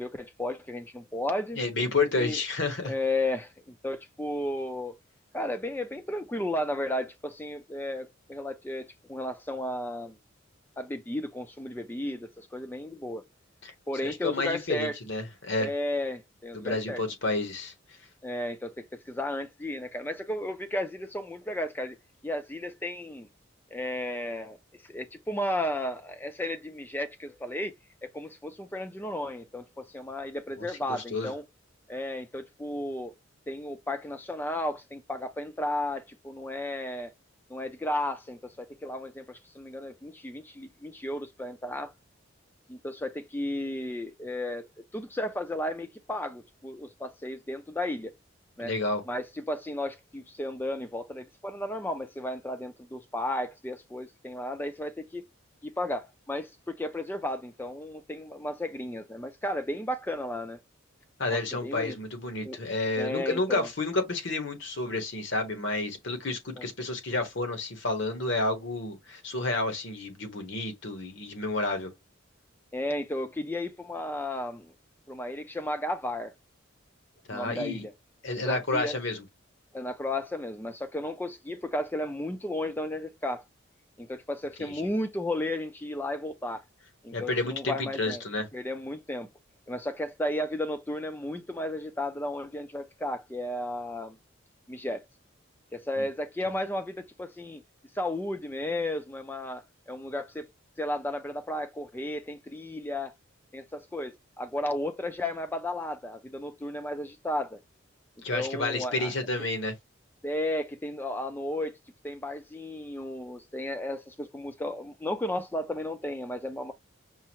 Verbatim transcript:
o que a gente pode, o que a gente não pode. É bem importante. E, é, então, tipo... Cara, é bem, é bem tranquilo lá, na verdade. Tipo assim, é, é, tipo, com relação a, a bebida, consumo de bebida, essas coisas, bem de boa. Porém, acho que é o mais diferente, certo, né? É, é do Brasil para outros países. É, então tem que pesquisar antes de ir, né, cara? Mas só que eu, eu vi que as ilhas são muito legais, cara. E as ilhas têm... É, é tipo uma... Essa ilha de Mijete que eu falei é como se fosse um Fernando de Noronha. Então, tipo assim, é uma ilha preservada. Então, é, então, tipo, tem o Parque Nacional, que você tem que pagar pra entrar. Tipo, não é, não é de graça. Então, você vai ter que ir lá, um exemplo, acho que se não me engano é vinte, vinte, vinte euros pra entrar. Então, você vai ter que... É, tudo que você vai fazer lá é meio que pago. Tipo, os passeios dentro da ilha. Né? Legal. Mas, tipo assim, lógico que você andando em volta daí, você pode andar normal, mas você vai entrar dentro dos parques, ver as coisas que tem lá, daí você vai ter que ir pagar. Mas porque é preservado, então tem umas regrinhas, né? Mas, cara, é bem bacana lá, né? Ah, deve ser um bem... país muito bonito. É, é, nunca, então... nunca fui, nunca pesquisei muito sobre, assim, sabe? Mas pelo que eu escuto que as pessoas que já foram, assim, falando, é algo surreal, assim, de, de bonito e de memorável. É, então, eu queria ir pra uma, pra uma ilha que chama Agavar. Tá, o nome da ilha. É na Croácia mesmo? É na Croácia mesmo, mas só que eu não consegui por causa que ele é muito longe de onde a gente ficar. Então, tipo assim, ia muito rolê a gente ir lá e voltar. Então, ia perder muito tempo em trânsito, né? Perder muito tempo. Mas só que essa daí, a vida noturna é muito mais agitada da onde a gente vai ficar, que é a Mijete. Essa, essa aqui é mais uma vida, tipo assim, de saúde mesmo, é, uma, é um lugar pra você, sei lá, dar na beira da praia, correr, tem trilha, tem essas coisas. Agora a outra já é mais badalada, a vida noturna é mais agitada. Que então, eu acho que vale a experiência a, também, né? É, que tem à noite, tipo, tem barzinhos, tem essas coisas com música. Não que o nosso lá também não tenha, mas é uma,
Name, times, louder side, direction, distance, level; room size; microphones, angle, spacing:
voice 1, 0.0-1.6 2.2-2.4 2.8-5.0 5.3-10.1 10.8-13.2 13.9-15.0 15.6-17.0 18.2-22.0 22.2-23.3 23.7-24.6 24.8-27.7 28.0-31.5 31.9-33.1 33.5-37.1 37.5-41.9 42.7-48.1 48.6-48.7 49.1-55.2 55.6-60.6 61.3-62.0 62.4-62.6 63.0-63.7 66.6-66.7 72.7-74.7 75.1-76.3 77.3-77.9 78.3-79.0 79.7-83.4 84.0-86.6 87.0-88.2 88.5-89.3 89.7-94.2 94.7-95.0 95.7-97.6 97.9-100.5 100.8-103.1 103.5-107.6 108.3-109.1 110.2-111.8 112.0-116.7, left 1 dB, 10° left, 0.4 m, -34 dB
voice 2, 1.6-2.9 13.6-13.7 14.0-15.7 16.5-17.7 31.1-31.3 48.6-49.0 61.2-71.9 77.3-77.8 78.2-79.2 84.6-84.7 87.1-88.4 96.0-96.1 108.2-109.7, left 2 dB, 60° left, 1.0 m, -30 dB
5.6 x 2.0 x 2.9 m
head